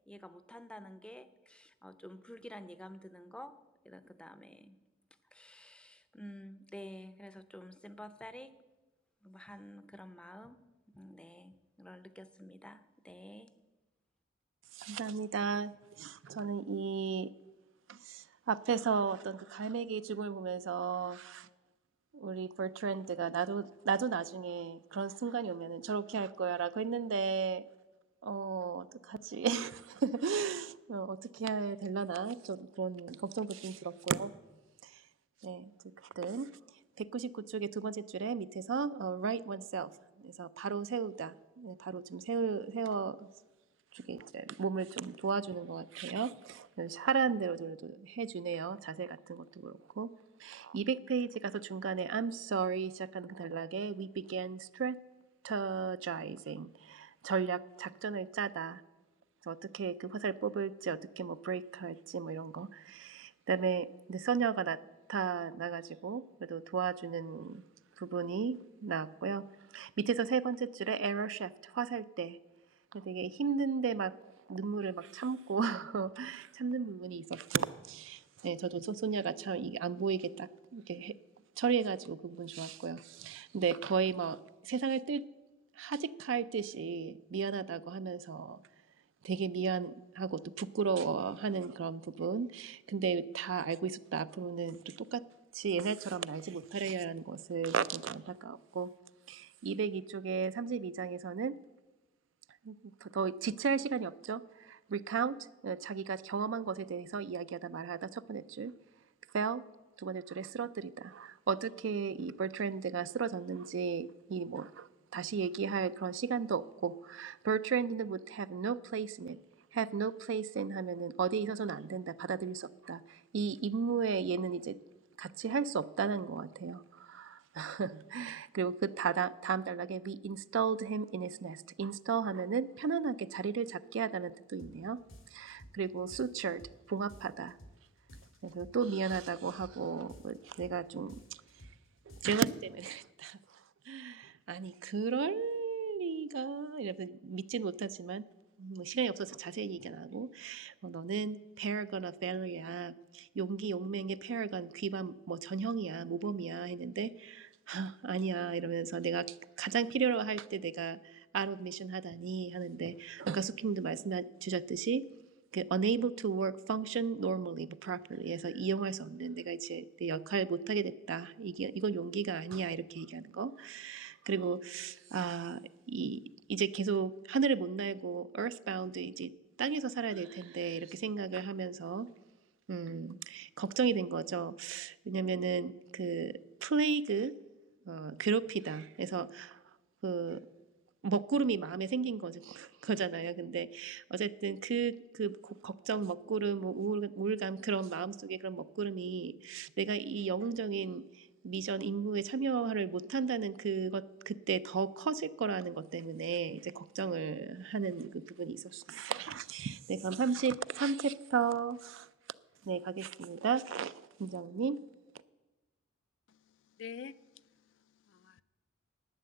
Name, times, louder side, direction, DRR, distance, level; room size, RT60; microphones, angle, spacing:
voice 1, 0.1-3.6 3.8-4.8 5.3-8.6 9.2-13.5, equal, 5° left, 12 dB, 0.5 m, -50 dB
voice 2, 14.7-17.3 17.9-21.5 22.1-27.6 28.2-34.3 34.8-34.9 35.4-35.7 36.2-36.5 37.0-39.9 40.2-43.3 43.9-50.1 50.4-55.0 55.4-58.8 59.4-64.8 65.1-67.6 68.0-69.4 69.7-72.4 72.9-81.1 81.6-85.2 85.8-88.6 89.2-95.2 95.5-98.9 99.3-101.6 102.6-105.4 105.6-108.7 109.3-109.6 110.0-119.4 119.7-124.8 125.2-135.0 135.3-136.6 136.9-137.5 138.4-141.1 142.1-143.4 143.9-148.2 148.6-165.1 165.5-175.6 175.9-176.2 176.5-179.3 179.6-182.1 182.7-187.3 187.9-189.6 190.0-190.4 191.0-201.1 201.4-212.1 212.6-214.8, right 6 dB, 70° right, 16 dB, 0.4 m, -35 dB
sound 1, 134.6-134.8 135.1-135.8 136.1-136.8 137.1-137.8 138.1-138.8 139.1-139.8 140.1-140.8 141.1-141.8 142.1-142.5, equal, 80° left, 1.7 m, -54 dB
voice 3, 216.3-218.4, left 7 dB, 65° left, 16 dB, 0.4 m, -49 dB
11.0 x 9.3 x 7.7 m, 1.1 s
head